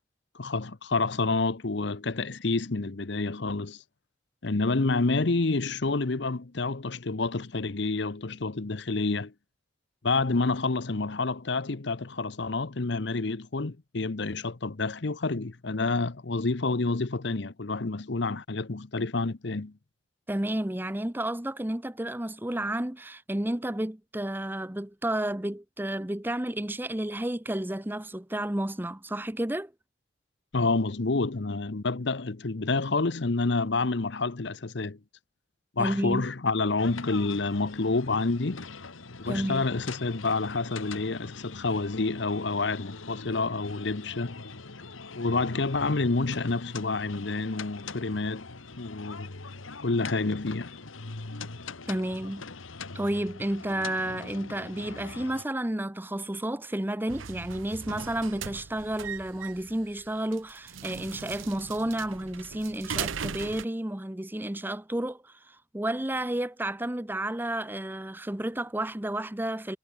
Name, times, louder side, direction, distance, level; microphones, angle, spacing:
voice 1, 0.3-3.8 4.4-9.3 10.0-19.7 30.5-35.0 35.8-38.7 39.2-44.4 45.2-48.5 48.8-49.3 49.8-50.7, left 3 dB, 60° left, 0.9 m, -28 dB
voice 2, 20.3-29.7 35.8-36.3 39.3-39.7 51.9-52.5 52.9-69.8, right 1 dB, 10° right, 0.7 m, -31 dB
sound 1, 36.8-55.5, left 4 dB, 90° left, 1.8 m, -42 dB
sound 2, 57.1-63.7, right 6 dB, 85° right, 1.0 m, -38 dB
head